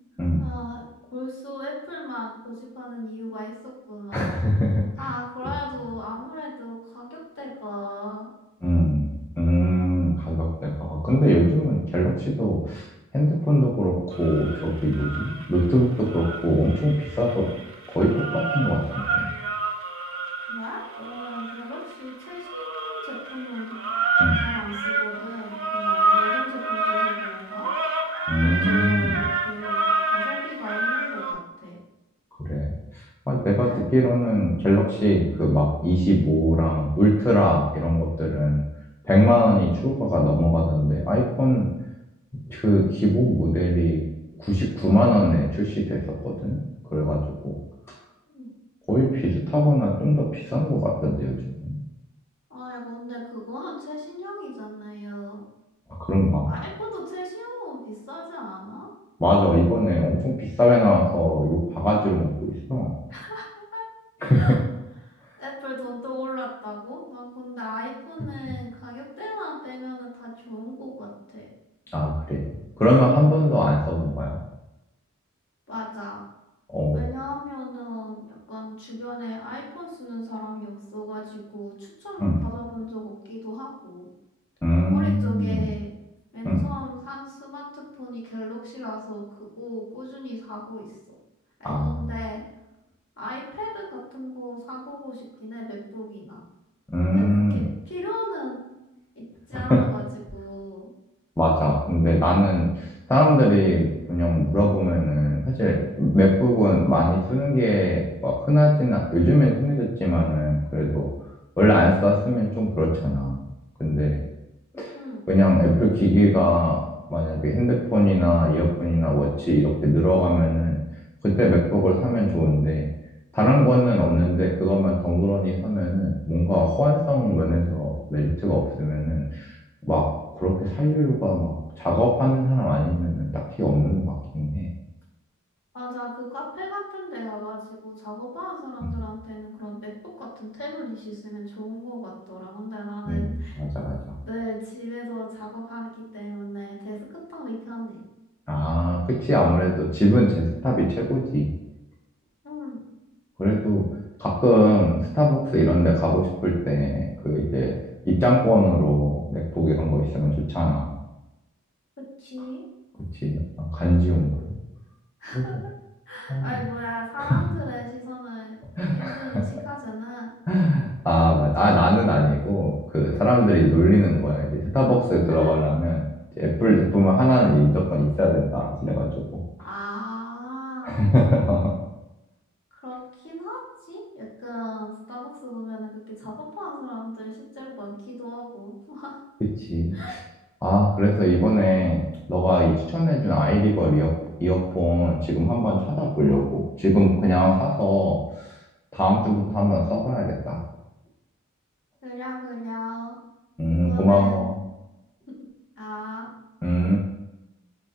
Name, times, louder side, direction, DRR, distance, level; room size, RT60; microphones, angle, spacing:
voice 1, 0.4-0.8 1.1-4.3 5.0-8.3 20.5-27.7 28.4-31.8 33.6-33.8 48.3-48.5 52.5-55.4 56.5-58.9 63.1-63.9 64.3-64.6 65.0-71.5 73.4-73.6 75.7-76.2 76.9-84.1 84.9-85.9 86.3-90.9 91.6-92.4 93.2-96.4 97.0-98.6 99.1-100.1 100.3-100.9 111.6-111.9 114.9-115.2 135.7-139.9 140.2-143.6 144.2-148.0 152.4-152.8 162.0-162.6 165.2-165.7 166.1-168.6 168.9-170.3 173.6-173.9 175.3-175.7 179.6-181.0 182.7-189.2 189.9-190.2 202.0-203.2 203.7-204.5 205.3-205.4 205.8-206.3, left 1 dB, 60° left, -2 dB, 0.9 m, -36 dB
voice 2, 4.1-4.9 8.6-12.9 13.1-17.5 17.9-19.3 24.2-24.4 28.3-29.1 32.5-32.8 33.3-38.6 39.0-41.7 42.5-44.0 44.4-46.6 46.9-47.5 48.9-51.8 56.0-56.5 59.2-62.9 64.2-64.6 71.9-74.4 76.7-77.0 82.2-82.4 84.6-85.6 86.4-86.6 91.6-92.0 96.9-97.6 99.5-99.8 101.4-111.1 111.6-113.4 113.8-114.2 114.7-114.9 115.3-116.8 117.1-120.8 121.2-122.9 123.3-129.5 129.8-130.1 130.3-134.7 143.1-143.3 143.6-144.2 148.5-151.5 153.4-153.9 154.2-157.7 158.0-160.9 163.2-164.6 165.3-165.4 166.3-166.5 167.2-167.4 168.8-169.4 170.5-176.1 176.4-179.4 180.9-181.8 189.7-189.9 190.6-194.1 194.4-198.2 198.9-200.6 203.6-204.5 206.6-207.0, equal, 10° left, -3 dB, 0.4 m, -21 dB
sound 1, 14.1-15.6 16.0-31.3, right 3 dB, 65° right, 0.5 m, -27 dB
4.1 x 2.3 x 2.5 m, 0.92 s
head